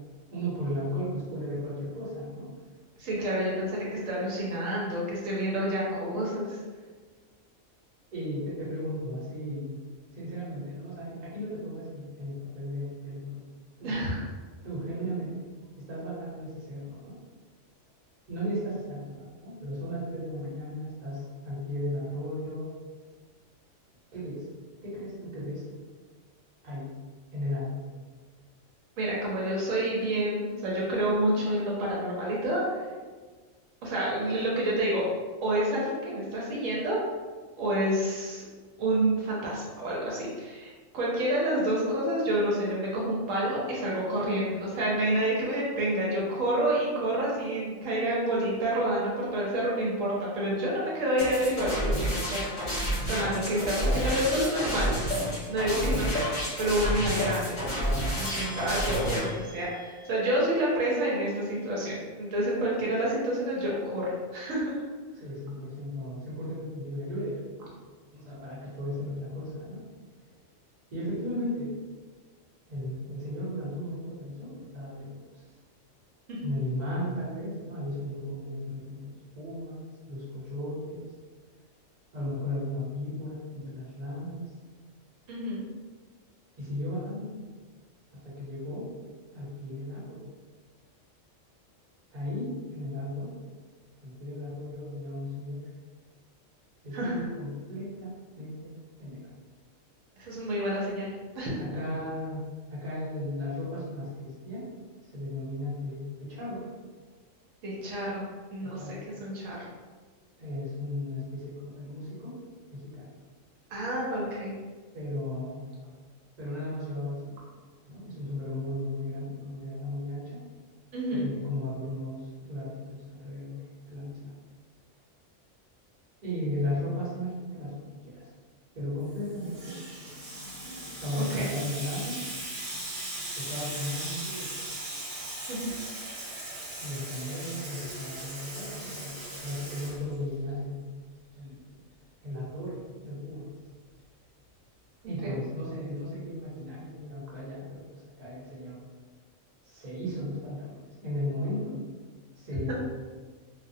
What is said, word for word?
uno por el alcohol pues puede ver cualquier cosa, ¿no? Sí, claro, yo pensaría que estoy alucinando, que estoy viendo ya cosas. Y te, te pregunto así, sinceramente, ¿no? O sea, aquí no te pongas en, en el papel de experto. Tú, tú genuinamente estás matando a ese cerdo, ¿no? No necesitas estar tomado, ¿no? Pero son las tres de la mañana, estás al pie del arroyo. ¿Qué ves? ¿Qué crees tú que ves ahí, en el agua? Mira, como yo soy bien, o sea, yo creo mucho en lo paranormal y todo, o sea, lo que yo te digo, o es alguien que me está siguiendo, o es un fantasma o algo así. Cualquiera de las dos cosas, yo no sé, yo me cojo un palo y salgo corriendo. O sea, no hay nadie que me detenga. Yo corro y corro así, caiga bolita rodando por todo el cerro, no importa. Pero yo no me quedo ahí averiguando porque no sé. Fernando, que está haciendo cosas normales. No digo que no sé, pero uno es muy grande, un caballo o lo que sea. O sea, yo soy la presa en esta situación. Entonces, en cualquiera de las situaciones, yo corro. Sí, cien por ciento, cien por ciento entendible. Yo le, o sea, para que te voy a decir otra cosa, ¿no? Y efectivamente, el, el señor durante unos minutos pensó que estaba viendo cosas. Un animal, tal vez, ¿no? Ahí escuchó como se metían los pumas, los coyotes, a lo mejor alguna víbora entre las ramas, Ujú. y siguió bajando hasta que llegó al pie del árbol. Ahí, en el árbol, al pie del arroyo, había un señor vestido completamente de negro. Eso es una muy buena señal. Acá, acá en las ropas con las que vestían se denominan de, de charro. De charro, no sé qué es un charro. Es una especie como de músico mexicano. Ah, ok. Pero, pero nada más llevaba así, ¿no? Es un sombrero muy, muy grande, con una ala muy ancha, Ujú. y como algunos clavitos alrededor de la misma. Y las ropas, imagínate las rodilleras, pero completamente negras. Estaba Ok. sentado en el agua, estaba poniendo música, y el señor se decía, como que no solo estás en, en, en la torre del búho. Y Ok. pues no sé, no sé qué imaginario tengan por allá, pero pues acá el señor se hizo los pantalones. En el momento se,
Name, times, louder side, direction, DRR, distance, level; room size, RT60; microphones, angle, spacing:
voice 1, 0.3-2.5 8.1-9.8 10.1-13.4 13.8-14.0 14.6-15.4 15.8-17.1 18.3-22.7 24.1-24.4 24.8-25.6 26.6-26.9 27.3-27.8 44.5-44.8 65.1-67.6 68.1-69.8 70.9-71.7 72.7-75.2 76.4-81.0 82.1-84.4 86.6-87.3 88.1-88.8 89.3-90.2 92.1-93.3 94.0-95.6 96.8-98.7 99.0-99.2 101.6-102.4 102.7-104.6 105.0-106.6 108.6-109.0 110.4-112.3 112.7-113.1 114.9-115.6 116.4-117.4 117.9-120.4 121.1-124.3 126.2-128.3 128.7-130.1 131.0-132.2 133.4-134.5 136.8-139.2 139.4-140.9 141.3-141.8 142.2-142.7 143.0-143.5 145.0-148.8 149.6-151.8 152.4-152.7, left 1 dB, 35° right, -8 dB, 0.9 m, -35 dB
voice 2, 3.0-6.5 13.8-14.2 29.0-32.8 33.8-35.0 35.4-37.0 37.6-38.4 38.8-40.7 40.9-52.0 52.3-54.9 55.5-56.1 56.6-57.6 58.1-64.8 85.3-85.6 96.9-97.2 100.2-101.1 101.4-101.6 107.6-108.2 108.5-108.8 109.2-109.7 113.7-114.5 120.9-121.2 131.3-131.5 135.5-135.7 145.0-145.3, right 1 dB, 80° right, -4 dB, 1.0 m, -28 dB
sound 1, 51.2-59.2, equal, 30° left, 0.8 m, -30 dB
sound 2, 55.1-55.7 56.1-56.8 57.2-57.8 58.2-61.7, left 1 dB, 70° left, 0.4 m, -39 dB
Water tap faucet / Sink (filling or washing), 129.1-140.5, right 1 dB, 60° right, 1.2 m, -39 dB
2.4 x 2.1 x 2.6 m, 1.4 s
omnidirectional pair, 1.4 m